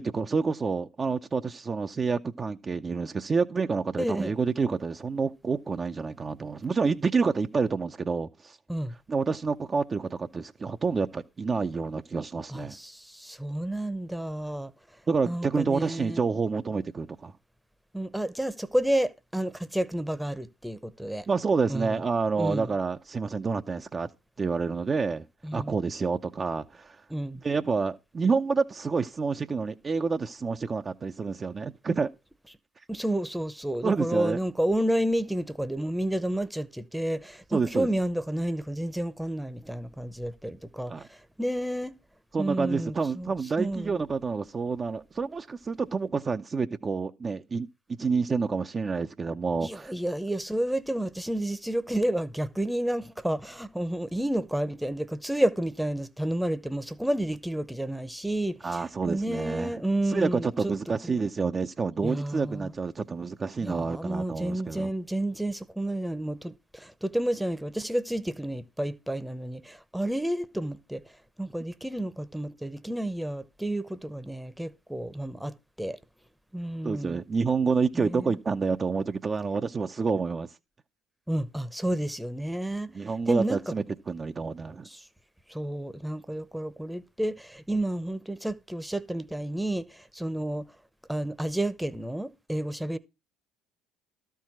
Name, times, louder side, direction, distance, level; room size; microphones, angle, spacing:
voice 1, 0.0-8.6 9.1-12.8 15.1-17.3 21.3-24.1 24.4-25.2 25.5-27.0 27.4-32.1 33.8-34.4 37.5-37.9 40.9-41.1 42.3-49.9 58.6-64.9 76.8-80.5 82.9-84.9, right 4 dB, 30° right, 0.6 m, -28 dB
voice 2, 4.0-4.3 8.7-8.9 12.5-14.7 15.2-16.2 17.9-21.3 21.7-22.0 22.4-22.7 25.4-25.8 27.1-27.4 32.9-41.9 42.4-44.0 49.6-60.7 61.0-61.2 62.0-62.7 63.6-71.0 71.4-76.0 76.5-77.2 77.9-78.3 81.3-82.9 83.2-83.6 84.9-85.0 85.5-90.7 91.1-93.0, right 1 dB, 5° right, 0.8 m, -30 dB
13.0 x 4.7 x 5.9 m
hypercardioid pair, 65°, 0 cm